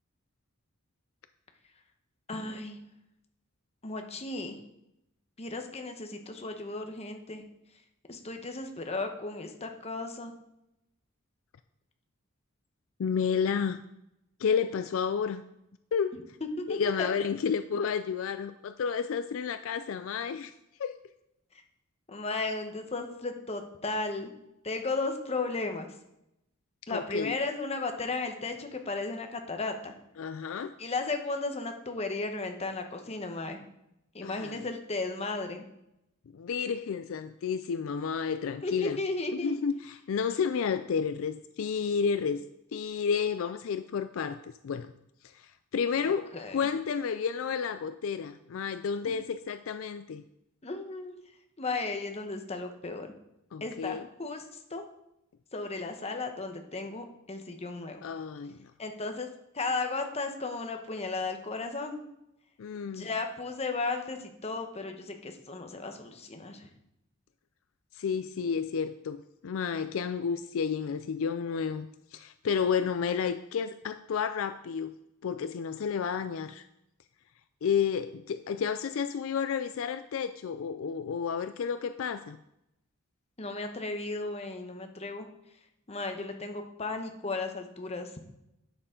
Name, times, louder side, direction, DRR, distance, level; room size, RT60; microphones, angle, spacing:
voice 1, 2.3-2.8 3.8-4.6 5.4-7.4 8.1-10.3 16.6-17.1 22.1-24.3 24.6-25.9 26.9-29.9 30.8-33.6 34.1-35.6 38.6-39.6 46.0-46.6 50.6-51.2 51.6-53.1 53.6-54.8 55.5-58.0 58.8-59.3 59.5-62.0 62.8-66.7 83.4-85.3 85.9-88.1, left 3 dB, 30° left, 5 dB, 1.0 m, -35 dB
voice 2, 13.0-13.8 14.4-15.4 15.9-16.2 16.7-20.5 20.8-21.0 26.9-27.3 30.2-30.8 34.2-34.6 36.3-39.0 39.3-42.4 42.7-44.4 44.6-44.9 45.3-50.2 53.5-54.1 58.0-58.7 62.6-63.1 67.9-74.9 75.2-76.7 77.6-82.4, left 6 dB, 65° left, 11 dB, 0.4 m, -31 dB
11.0 x 6.7 x 3.8 m, 0.84 s
head